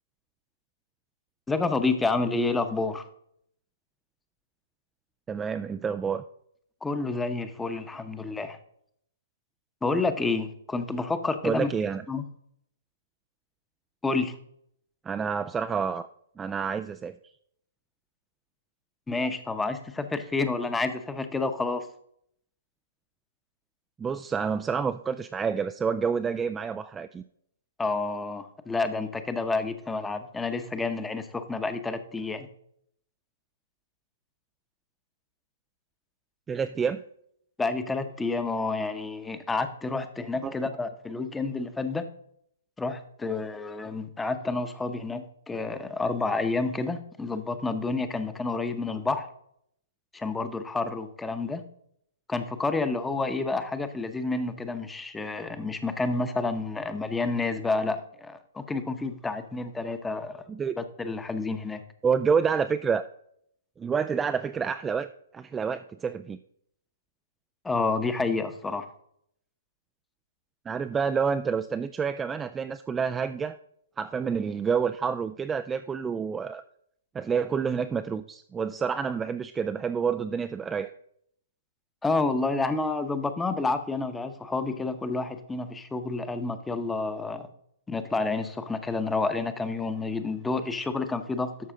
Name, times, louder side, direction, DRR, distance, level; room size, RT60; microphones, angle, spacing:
voice 1, 1.5-3.0 6.8-8.6 9.8-11.7 12.1-12.2 14.0-14.3 19.1-21.9 27.8-32.5 37.6-42.0 42.8-49.3 50.1-51.6 52.3-60.4 60.8-61.8 67.6-68.9 82.0-87.5 87.9-91.5, left 3 dB, 10° left, 9 dB, 0.8 m, -29 dB
voice 2, 5.3-6.2 11.4-12.0 15.1-16.1 16.4-17.1 24.0-27.2 36.5-37.0 40.4-40.6 60.5-60.8 62.0-63.0 63.8-65.1 65.3-66.4 70.7-73.6 74.0-76.6 77.1-80.9, right 6 dB, 15° right, 9 dB, 0.3 m, -28 dB
12.0 x 6.5 x 3.7 m, 0.69 s
figure-of-eight pair, 120°, 0 cm